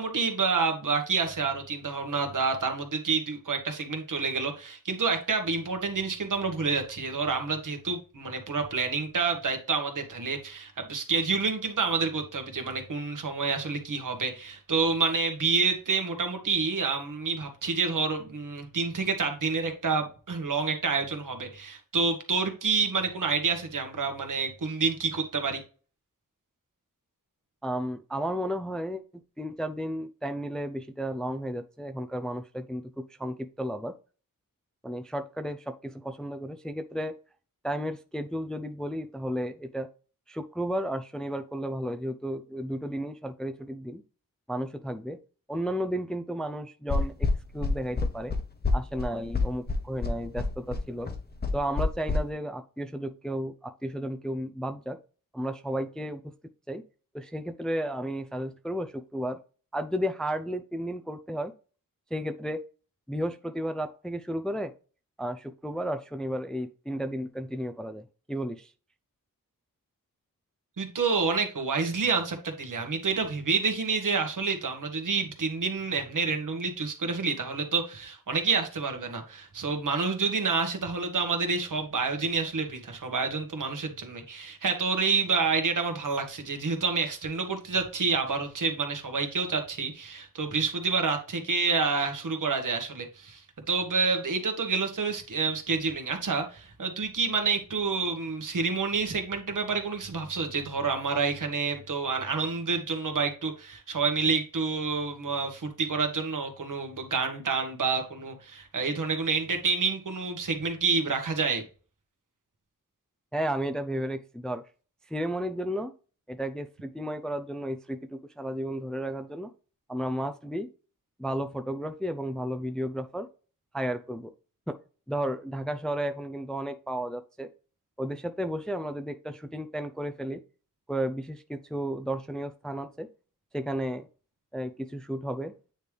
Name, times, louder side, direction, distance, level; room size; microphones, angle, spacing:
voice 1, 0.0-25.6 70.8-93.4 93.7-111.6, right 4 dB, 65° right, 1.5 m, -28 dB
voice 2, 27.6-29.0 29.4-33.9 34.8-37.2 37.6-39.9 40.3-44.0 44.5-45.2 45.5-47.3 47.5-48.3 48.7-51.1 51.5-55.0 55.3-56.2 56.7-56.8 57.1-59.4 59.7-61.5 62.1-62.6 63.1-64.7 65.2-68.7 113.3-114.6 115.1-115.9 116.3-119.5 119.9-120.7 121.2-123.3 123.7-124.3 124.7-124.8 125.1-127.5 128.0-130.4 130.9-133.1 133.5-134.1 134.5-135.5, equal, ahead, 0.5 m, -33 dB
sound 1, 46.9-52.2, left 3 dB, 30° left, 1.1 m, -27 dB
9.1 x 3.2 x 3.4 m
wide cardioid pair, 90°, 34 cm